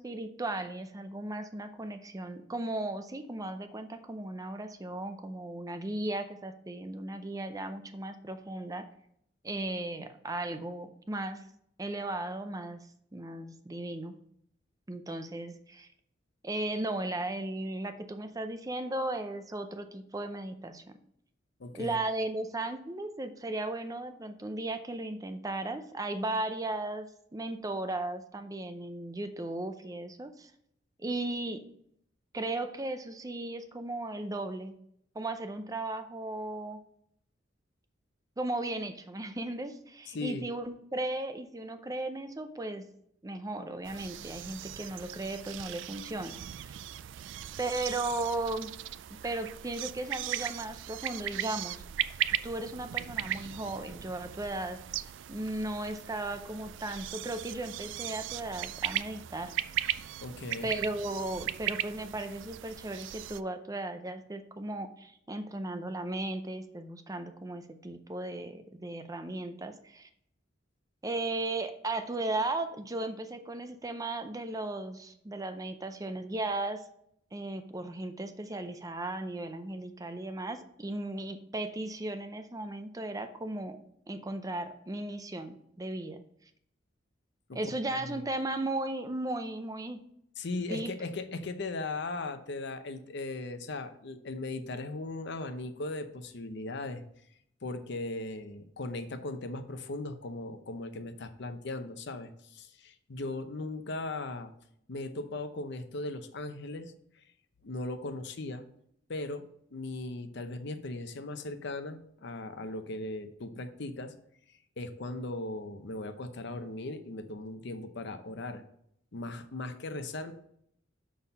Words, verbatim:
espiritual y es algo más una conexión, como sí, como haz de cuenta, como una oración, como una guía, que estás pidiendo una guía ya mucho más profunda, eh, a algo más elevado, más, más divino. Entonces, eh, no, la, el- la que tú me estás diciendo es otro tipo de meditación. Ok, La de Los Ángeles, eh, sería bueno de pronto un día que lo intentaras. Hay varias mentoras también en YouTube y eso. Y creo que eso sí es como el doble, como hacer un trabajo como bien hecho, ¿me entiendes? Y si sí, uno cree, y si uno cree en eso, pues mejor, obviamente. Hay gente que no lo cree, pues no le funciona. Pero, pero pienso que es algo ya más profundo, digamos. Tú eres una persona muy joven, yo a tu edad no estaba como tanto, creo que yo empecé a tu edad a meditar, ok. pero, pero pues me parece súper chévere que tú a tu edad ya estés como entrenando la mente, estés buscando como ese tipo de, de herramientas. Eh, a tu edad, yo empecé con ese tema de los, de las meditaciones guiadas eh, por gente especializada a nivel angelical y demás, y mi petición en ese momento era como encontrar mi misión de vida. Lo Eso ya es un comprendo. tema muy, muy, muy Sí, es que, deep. es que, es que te da, te da el, eh, o sea, el el meditar es un abanico de posibilidades porque conecta con temas profundos como, como el que me estás planteando, ¿sabes? Yo nunca me he topado con esto de los ángeles, no lo conocía, pero mi, tal vez mi experiencia más cercana a, a lo que tú practicas es cuando me voy a acostar a dormir y me tomo un tiempo para orar. Más, más que rezar,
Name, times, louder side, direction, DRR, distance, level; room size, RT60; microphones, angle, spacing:
voice 1, 0.0-8.9 9.4-11.4 11.8-12.8 13.1-14.1 14.9-15.9 16.4-20.8 21.8-30.5 31.0-31.6 32.3-34.7 35.1-36.8 38.4-42.8 43.2-46.8 47.6-48.7 49.2-51.8 52.4-54.8 55.3-59.5 60.6-70.1 71.0-76.8 77.3-83.8 84.1-86.2 87.5-90.0 90.6-90.9, right 2 dB, 20° right, 8 dB, 0.5 m, -36 dB
voice 2, 21.6-22.0 40.1-40.5 60.2-60.7 87.5-88.2 90.4-97.0 97.6-104.5 104.9-106.9 107.6-108.6 109.1-114.1 114.8-118.6 119.1-120.3, left 2 dB, 65° left, 9 dB, 0.7 m, -38 dB
sound 1, 43.8-63.4, right 11 dB, 70° right, 0.3 m, -38 dB
6.3 x 5.6 x 5.4 m, 0.70 s
head